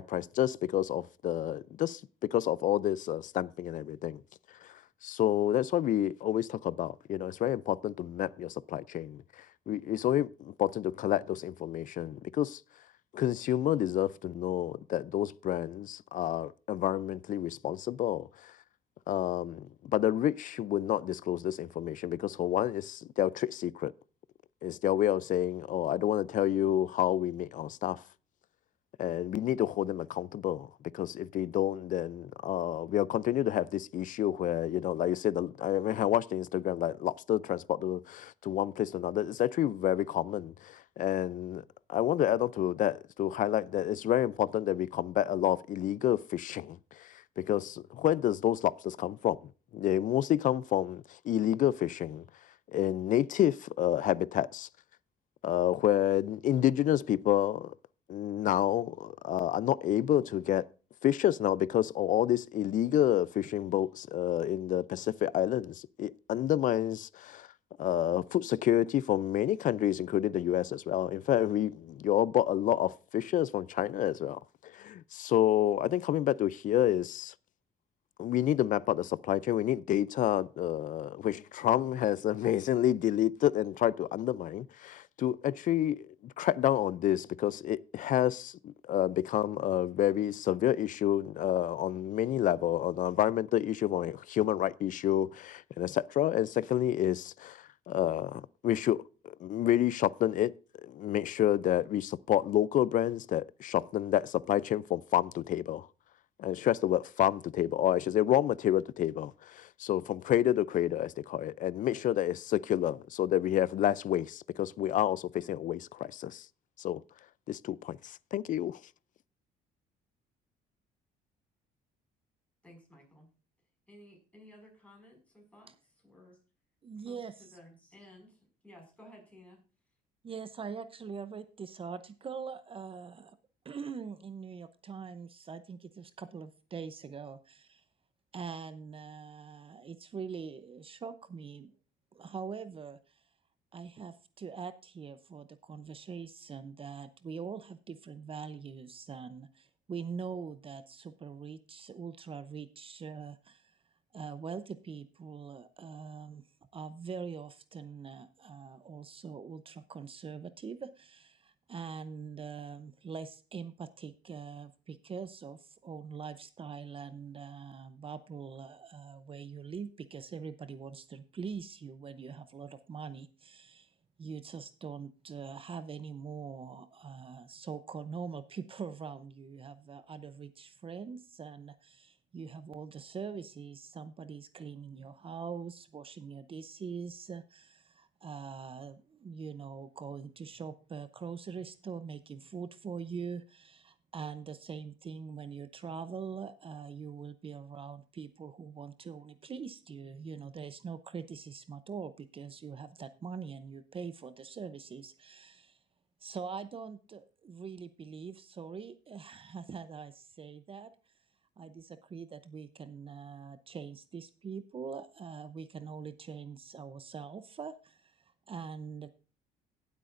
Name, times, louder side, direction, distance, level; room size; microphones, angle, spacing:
voice 1, 0.0-4.2 4.6-12.6 13.1-18.5 19.1-23.9 24.6-28.0 29.0-41.6 41.9-52.2 52.7-54.7 55.4-57.7 58.1-60.6 61.0-67.5 67.8-74.4 74.7-77.3 78.2-100.5 100.8-105.9 106.4-116.5 116.8-117.0 117.5-118.8, left 12 dB, 50° left, 0.4 m, -29 dB
voice 2, 122.6-123.3 123.9-125.7 126.0-126.4 127.1-129.6, left 1 dB, 10° left, 5.5 m, -56 dB
voice 3, 126.8-127.6 130.2-133.4 133.6-137.8 138.3-141.7 142.1-143.2 143.7-153.8 154.1-156.4 156.7-173.9 174.2-205.8 206.2-210.9 211.6-218.2 218.5-219.1, right 6 dB, 35° right, 0.7 m, -43 dB
18.0 x 8.2 x 2.5 m
cardioid pair, 110°, 17 cm